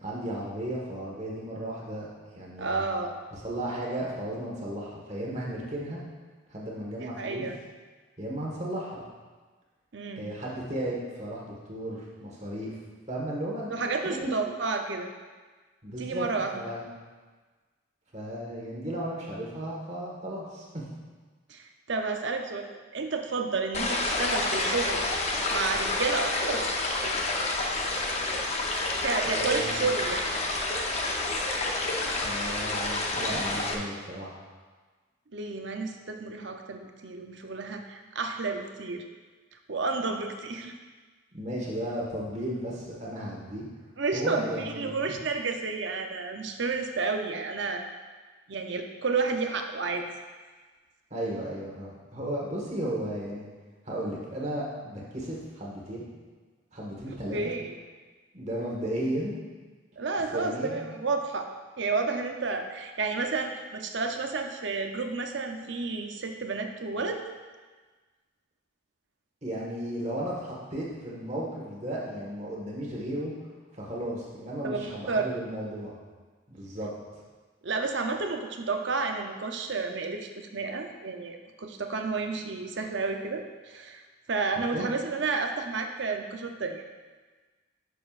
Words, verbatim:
عندي عربية فالعربية دي مرة واحدة يعني اه حصل لها حاجة فلازم نصلحها، فيا إما هنركنها لحد ما دي نجمع فلوس، حقيقة. يا إما هنصلحها. امم آه، حد تعب فراح دكتور، مصاريف، فاهمة اللي هو لو حاجات مش ممكن. متوقعة كده تيجي مرة بالظبط. ف واحدة. ف يعني دي لو أنا مش عارفها فخلاص. طب هسألك سؤال، انت تفضل ان انت تشتغل في الشغل مع الرجالة اكتر ك ككواليتي شغل يعني؟ آه، لا بالنسبة لي بصراحة. ليه؟ مع ان الستات مريحة اكتر بكتير وشغلها احلى بكتير وانضف بكتير. ماشي ده تطبيل بس أنا هعديه. مش هو تطبيل يعني ومش نرجسية، انا مش فيمينست قوي يعني، انا يعني كل واحد ليه حقه عادي. ايوه ايوه فاهم. هو بصي هو يعني هقول لك انا بتكسف حبتين، حبتين ثلاثه، اوكي. ده مبدئيا. لا خلاص ثانيا تمام، واضحة يعني، واضح ان انت يعني مثلا ما تشتغلش مثلا في جروب مثلا في ست بنات وولد. يعني لو انا اتحطيت في الموقف ده يعني ما قداميش غيره فخلاص، انما طب مش هبقى بضطر. حابب الموضوع. بالظبط. لا بس عامة ما كنتش متوقعة ان النقاش ما يقلبش في خناقة يعني، كنت متوقعة ان هو يمشي سهل اوي كده، فانا اوكي. متحمسة ان انا افتح معاك نقاشات تانية.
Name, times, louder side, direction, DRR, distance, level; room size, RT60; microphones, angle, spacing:
voice 1, 0.0-2.1 2.3-2.8 3.3-6.0 6.5-7.4 8.2-9.0 10.1-12.8 13.1-13.7 14.0-14.3 15.8-16.3 16.5-16.8 18.1-20.9 29.2-29.9 32.2-34.4 41.3-43.7 44.1-44.9 51.1-53.4 53.8-56.1 56.7-57.5 58.3-59.3 60.3-60.9 69.4-73.3 73.7-75.9 76.5-76.9 84.7-84.9, right 1 dB, 35° right, -4 dB, 1.5 m, -34 dB
voice 2, 2.6-3.1 7.0-7.6 9.9-10.3 13.7-15.1 15.9-16.5 21.5-22.7 22.9-25.0 25.5-26.7 27.0-27.2 29.0-30.3 35.3-39.0 39.7-40.7 44.0-47.8 48.5-50.0 57.1-57.7 60.0-61.5 61.8-67.2 74.6-75.3 77.6-84.0 84.3-86.8, right 4 dB, 60° right, 4 dB, 0.7 m, -31 dB
sound 1, 23.7-33.7, left 2 dB, 30° left, 0.7 m, -29 dB
11.0 x 6.7 x 2.5 m, 1.4 s
head